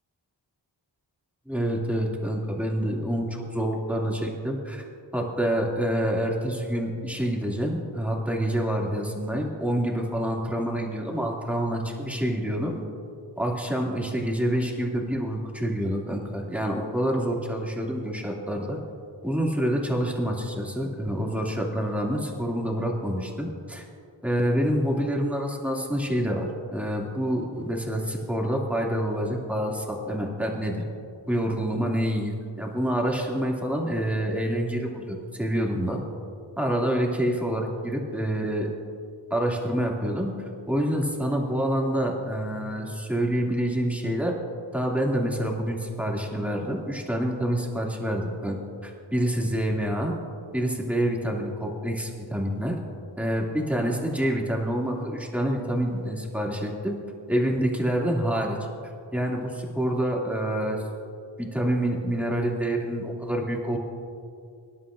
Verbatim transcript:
Evet, evet kanka, ben de onun çok zorluklarını çektim. Hatta e, ertesi gün işe gideceğim. E, Hatta gece vardiyasındayım. on gibi falan antrenmana gidiyordum. Antrenmandan çıkıp işe gidiyordum. Akşam işte gece beş gibi de bir uyku çöküyordu kanka. Yani o kadar zor çalışıyordum ki o şartlarda. Uzun sürede çalıştım açıkçası. E, O zor şartlara rağmen sporumu da bırakmamıştım. Ee, benim hobilerimin arasında aslında şey de var. Ee, bu mesela sporda faydalı olacak bazı supplementler nedir? Bu yorgunluğuma ne iyi gelir? Ya bunu araştırmayı falan e, eğlenceli buluyordum. Seviyordum da. Arada öyle keyfi olarak girip e, araştırma yapıyordum. O yüzden sana bu alanda e, söyleyebileceğim şeyler, daha ben de mesela bugün siparişini verdim. Üç tane vitamin siparişi verdim kanka. Birisi Z M A, birisi B vitamini, kompleks vitaminler. Ee, bir tanesi de C vitamini olmak üzere üç tane vitamin e, sipariş ettim. Evimdekilerden hariç. Yani bu sporda e, vitamin min- mineralin değerinin o kadar büyük olduğunu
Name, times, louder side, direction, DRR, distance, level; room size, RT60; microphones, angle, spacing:
voice 1, 1.5-4.8 5.1-12.8 13.4-18.8 19.2-23.8 24.2-30.8 31.3-36.0 36.6-38.7 39.3-40.3 40.7-44.4 44.7-50.2 50.5-52.8 53.2-57.0 57.3-58.6 59.1-60.8 61.4-63.8, equal, 5° right, -2 dB, 2.3 m, -27 dB
24.5 x 11.0 x 2.5 m, 2.4 s
wide cardioid pair, 60°, 46 cm